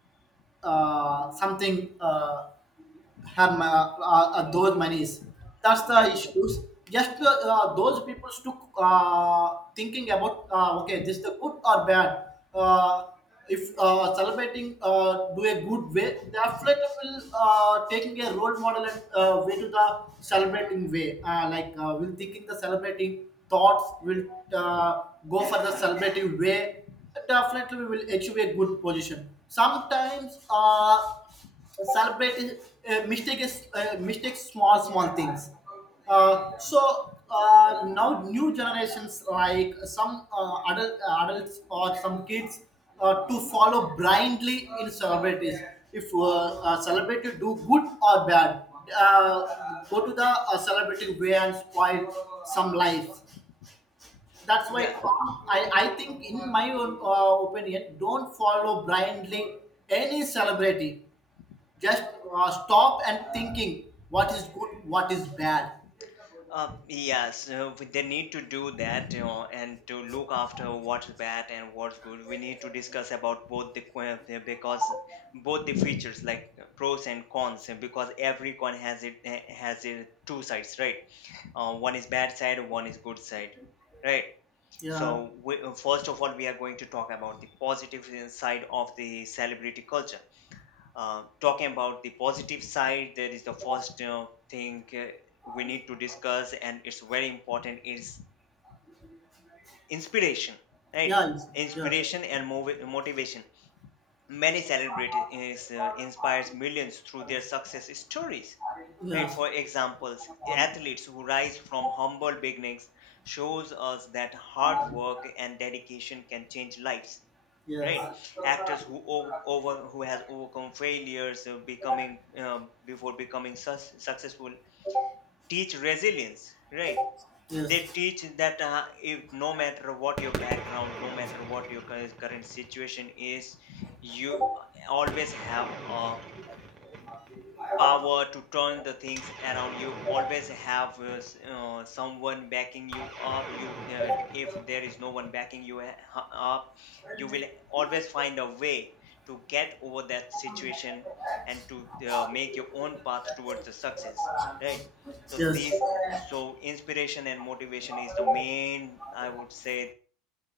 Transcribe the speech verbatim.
uh, something uh, have ma- uh, uh, those monies. That's the issues. Just uh, uh, those people took uh, thinking about uh, okay, this the good or bad. Uh, if uh, celebrating uh, do a good way, definitely will uh, taking a role model and uh, way to the celebrating way. Uh, like uh, will thinking the celebrating thoughts will uh, go for the celebrating way. Definitely we will achieve a good position. Sometimes uh, celebrate is uh, mistake is uh, mistake small small things. Uh, so uh, now new generations like some uh, adult, adults or some kids uh, to follow blindly in celebrities. If uh, a celebrity do good or bad, uh, go to the uh, celebrity way and spoil some lives. That's why Yeah. I, I think in my own uh, opinion, don't follow blindly any celebrity. Just uh, stop and thinking what is good, what is bad. Uh, yes, uh, we- they need to do that, you know, and to look after what's bad and what's good. We need to discuss about both the que- uh, because both the features like uh, pros and cons, uh, because every coin has it uh, has it two sides, right? Uh, one is bad side, one is good side, right? Yeah. So we, uh, first of all, we are going to talk about the positive uh, side of the celebrity culture. Uh, talking about the positive side, there is the first uh, thing uh, we need to discuss, and it's very important, is inspiration, right? Yeah. Yes. Yes. Inspiration and movi- motivation. Many celebrities uh, inspires millions through their success stories, right? Yes. For examples, athletes who rise from humble beginnings shows us that hard work and dedication can change lives, right? Yes. Actors who over, over who has overcome failures uh, becoming um, before becoming sus- successful teach resilience, right? They Yes. teach that uh, if no matter what your background, no matter what your cur- current situation is, you always have a power to turn the things around. You always have uh, s- uh, someone backing you up. You uh, if there is no one backing you a- hu- up, you will always find a way to get over that situation and to uh, make your own path towards the success, right? So Yes. these so inspiration and motivation is the main, I would say,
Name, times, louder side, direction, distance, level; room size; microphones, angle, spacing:
voice 1, 0.6-2.5 3.3-5.2 5.6-13.1 13.5-23.2 23.5-26.8 27.2-31.3 31.8-42.6 43.0-53.2 54.4-59.6 59.9-61.0 61.8-63.8 64.1-66.5 70.1-70.2 72.3-72.4 74.8-75.0 83.9-84.0 84.8-85.2 93.7-93.8 95.5-95.7 101.1-101.4 101.8-101.9 104.9-105.2 105.8-106.4 108.6-109.3 110.4-110.6 111.8-112.0 114.6-114.9 117.7-118.1 118.4-118.8 119.3-119.4 121.9-122.1 124.8-125.1 126.9-127.1 127.5-127.7 134.3-134.6 135.6-135.7 136.8-137.9 140.1-140.3 144.0-144.6 147.1-147.4 150.3-151.5 151.9-152.6 153.3-153.6 154.2-154.8 155.3-156.3 157.9-158.4 159.0-159.1, equal, ahead, 3.4 m, -26 dB
voice 2, 66.2-74.9 75.3-83.5 84.0-84.2 84.9-90.2 90.5-90.6 90.9-95.2 95.5-98.2 99.9-100.6 100.9-101.1 101.5-103.4 104.3-108.5 109.1-117.2 117.8-124.6 125.5-127.0 127.6-136.2 137.8-151.0 151.5-154.3 154.6-154.8 155.3-159.9, left 10 dB, 65° left, 2.1 m, -33 dB
sound 1, 130.2-132.8 135.1-137.4 139.1-141.5 142.9-145.4, right 3 dB, 20° right, 4.6 m, -40 dB
9.8 x 7.2 x 9.1 m
hypercardioid pair, 85°, 0 cm